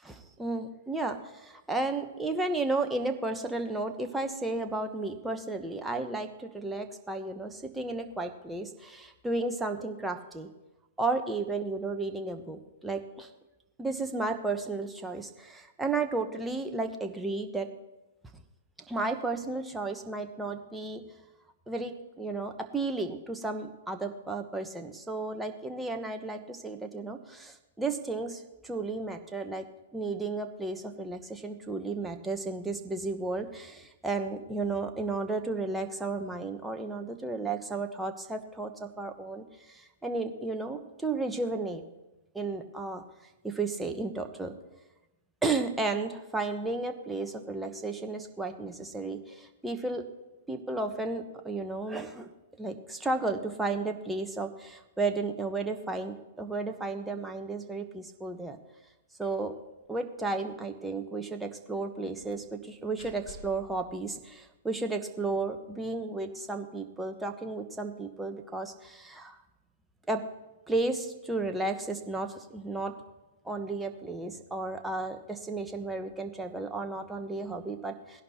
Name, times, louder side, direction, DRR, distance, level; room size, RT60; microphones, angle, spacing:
voice 1, 0.0-10.5 11.0-13.3 13.8-17.7 18.9-21.0 21.7-29.6 29.9-41.8 42.3-43.0 43.4-44.5 45.4-50.0 50.5-52.3 52.6-58.6 59.2-59.5 59.9-69.4 70.1-70.2 70.7-72.9 73.4-78.2, right 3 dB, 5° right, 5 dB, 1.2 m, -33 dB
Slam, 59.2-59.5 59.8-59.9 60.2-60.4 62.1-64.7, left 2 dB, 45° left, 4.2 m, -53 dB
17.5 x 11.0 x 4.4 m, 1.0 s
figure-of-eight pair, 115°, 0 cm